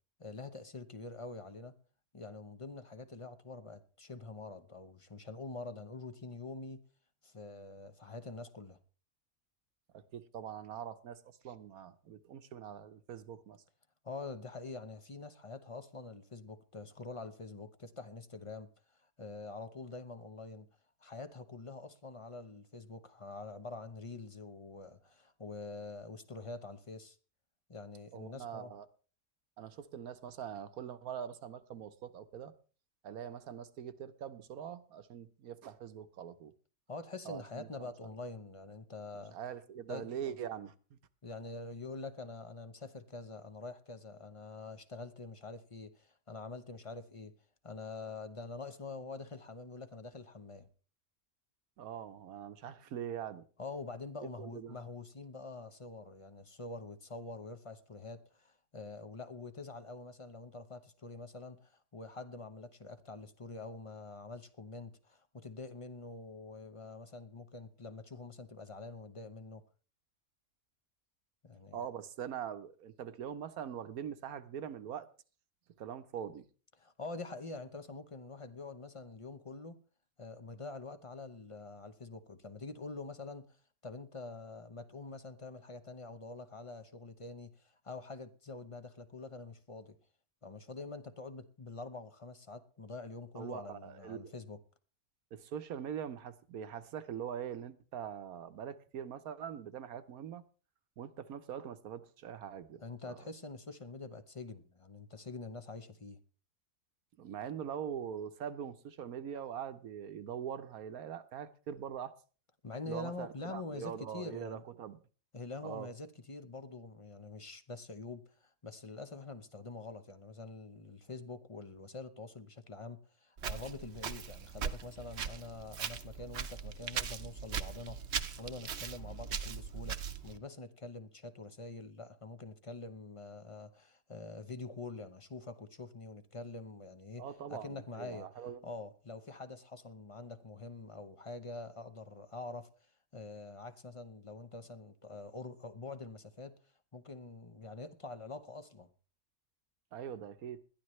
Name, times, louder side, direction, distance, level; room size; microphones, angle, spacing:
voice 1, 0.2-1.7 2.1-6.8 7.2-8.8 14.0-20.7 21.0-27.2 27.7-28.7 36.9-39.4 39.9-40.4 41.2-47.3 47.6-50.7 53.6-69.6 71.4-71.8 76.8-79.8 80.2-83.6 83.8-89.9 90.4-94.6 102.8-106.2 112.6-114.6 115.3-137.2 137.5-138.3 138.6-142.7 143.1-146.5 146.9-148.9, left 3 dB, 25° left, 0.8 m, -46 dB
voice 2, 9.9-13.6 28.1-28.9 29.6-32.5 33.0-36.5 37.2-38.1 39.3-41.0 51.8-53.5 54.4-54.8 71.7-75.1 75.8-76.4 93.3-94.3 95.3-100.4 101.0-102.8 103.1-103.2 107.2-112.2 112.9-115.0 115.6-115.9 137.2-138.6 149.9-150.6, right 8 dB, 80° right, 1.4 m, -43 dB
Walk footsteps, 123.4-130.4, right 7 dB, 55° right, 1.0 m, -40 dB
20.5 x 13.0 x 3.2 m
omnidirectional pair, 1.5 m